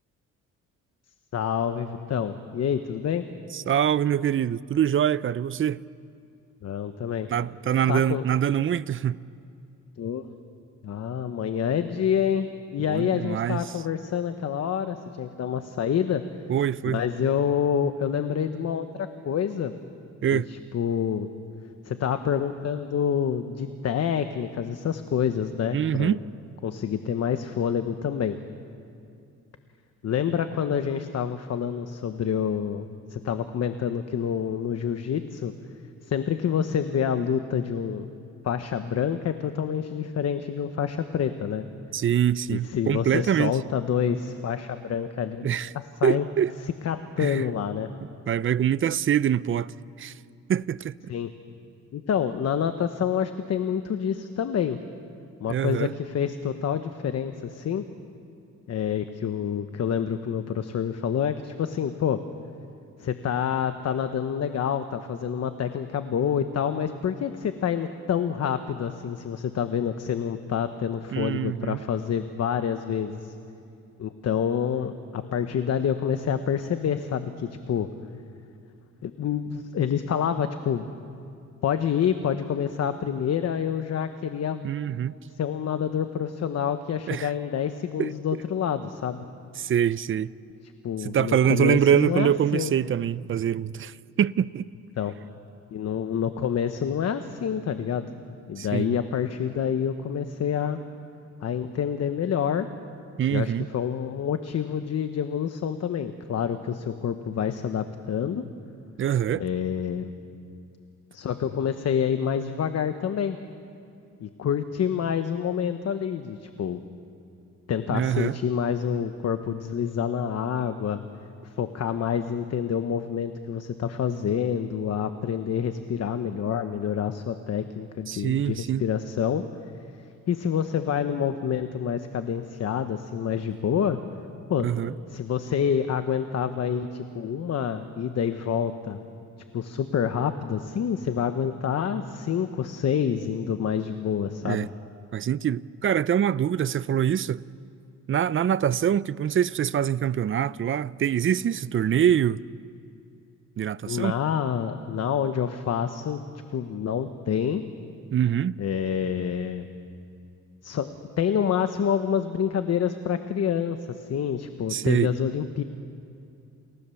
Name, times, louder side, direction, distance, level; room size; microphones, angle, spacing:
voice 1, 1.3-3.3 6.6-7.3 7.9-8.2 10.0-10.3 10.8-16.2 16.9-19.7 20.3-21.3 21.8-26.2 26.6-28.4 30.0-35.5 36.0-38.1 38.4-41.6 42.5-45.5 45.7-46.2 46.8-47.9 51.1-51.3 51.9-54.8 55.4-57.8 58.7-62.2 63.0-73.3 74.0-77.9 79.0-80.9 81.6-84.7 85.3-89.2 90.8-92.7 95.0-95.1 95.7-98.1 98.5-100.8 101.4-102.7 103.3-108.4 109.3-110.1 111.1-113.4 114.2-116.8 117.7-121.0 121.6-129.4 130.3-134.0 134.5-134.7 135.1-139.0 139.5-144.7 153.9-156.2 156.5-157.6 158.6-159.7 160.6-160.9 161.2-165.6, left 8 dB, 55° left, 1.2 m, -27 dB
voice 2, 3.5-5.8 7.3-9.2 12.9-13.6 16.5-17.0 20.2-20.5 25.7-26.2 41.9-43.5 45.4-45.7 46.0-46.5 47.2-47.5 48.3-49.7 50.0-50.2 50.5-50.9 55.5-55.9 71.1-71.8 84.6-85.1 87.1-87.3 88.0-88.4 89.6-90.3 91.0-94.7 98.6-99.0 103.2-103.7 109.0-109.4 117.9-118.4 128.1-128.8 134.6-134.9 144.4-144.7 145.1-147.4 148.1-152.4 153.6-154.2 158.1-158.6 164.7-165.1, right 9 dB, 45° right, 0.6 m, -24 dB
29.5 x 19.0 x 7.1 m
cardioid pair, 90°, 30 cm